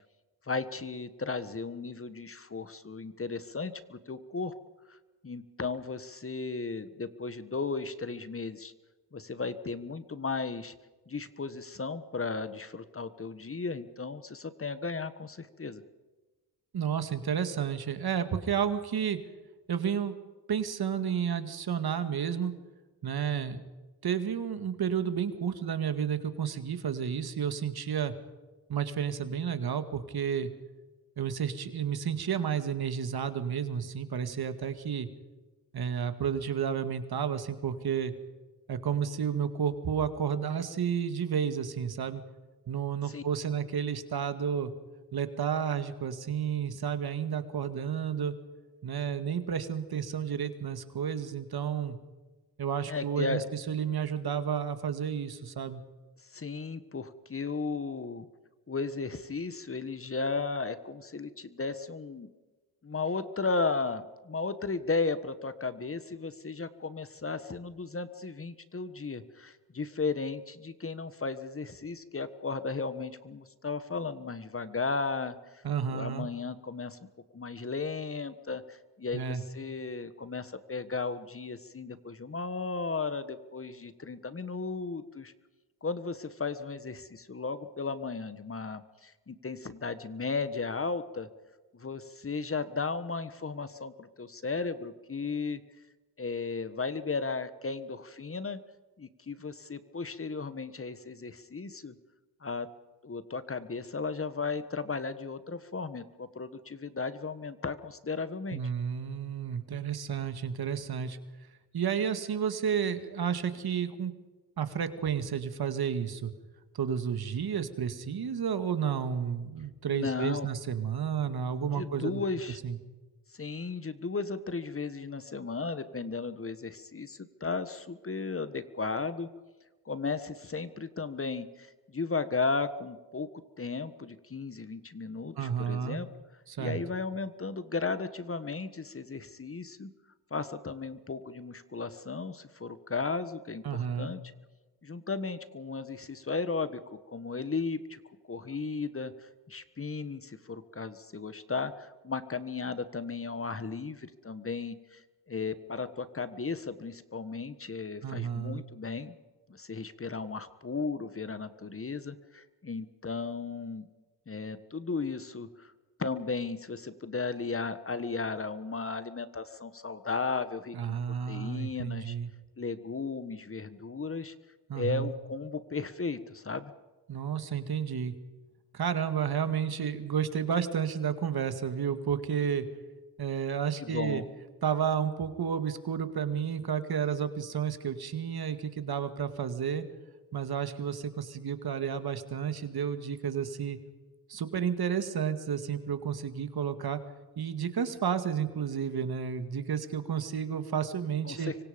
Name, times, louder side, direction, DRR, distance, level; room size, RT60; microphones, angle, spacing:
voice 1, 0.5-4.5 4.9-5.0 5.2-8.7 9.1-10.7 11.1-15.8 43.1-43.2 52.9-53.5 56.3-58.3 58.7-62.3 62.8-75.6 75.9-77.0 77.3-85.3 85.8-91.3 91.7-95.6 96.2-98.6 99.0-101.9 102.4-102.7 103.0-108.6 119.9-120.5 121.7-122.6 123.3-129.3 129.8-133.3 133.6-136.1 136.6-139.9 140.3-144.2 144.8-146.8 147.1-148.0 148.3-155.0 155.3-159.1 159.5-163.9 164.3-165.7 166.0-170.9 171.3-172.2 172.6-174.3 174.7-176.7 183.8-184.2 201.2-201.6, left 4 dB, 30° left, 13 dB, 1.5 m, -35 dB
voice 2, 16.7-19.2 19.7-20.2 20.5-22.5 23.0-23.6 24.0-28.1 28.7-30.5 31.2-35.1 35.7-38.1 38.7-42.2 42.7-44.7 45.1-48.3 48.8-52.0 52.6-55.8 75.6-76.3 79.1-79.4 108.5-111.2 111.7-114.1 114.6-116.3 116.7-122.2 122.6-122.8 135.4-136.0 136.5-136.8 143.6-144.1 158.0-158.6 170.7-172.3 174.7-175.1 177.1-178.2 178.7-182.7 183.2-184.2 184.6-189.8 190.3-193.8 194.3-197.0 197.4-201.5, right 8 dB, 65° right, 10 dB, 2.2 m, -31 dB
26.0 x 24.0 x 5.3 m, 1.2 s
cardioid pair, 75°, 41 cm